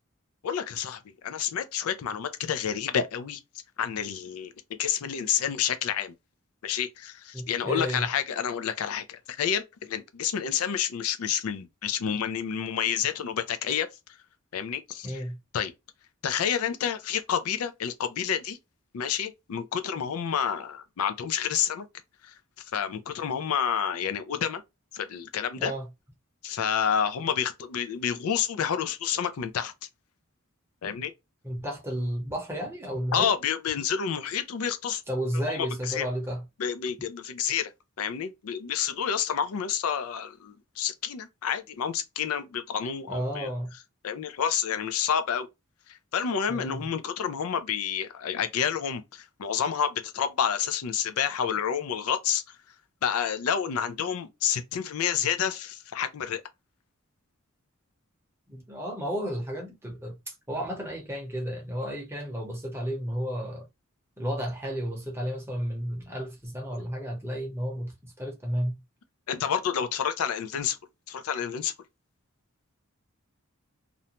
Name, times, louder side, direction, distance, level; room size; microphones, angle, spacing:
voice 1, 0.4-3.4 3.8-4.5 4.8-6.1 6.6-13.9 14.5-15.2 15.5-15.7 16.2-18.6 18.9-21.9 22.2-22.3 22.7-24.6 24.9-25.7 26.4-29.7 30.8-31.1 33.1-35.0 35.5-36.1 36.6-37.7 38.0-43.5 44.0-45.5 45.9-52.6 53.0-56.4 69.3-70.8 71.1-71.7, left 8 dB, 80° left, 0.4 m, -29 dB
voice 2, 7.3-8.1 15.0-15.3 25.6-25.9 31.4-33.3 35.1-36.4 43.1-43.7 46.5-46.9 58.5-63.7 64.2-68.8, equal, 10° right, 0.8 m, -32 dB
2.5 x 2.1 x 2.8 m
head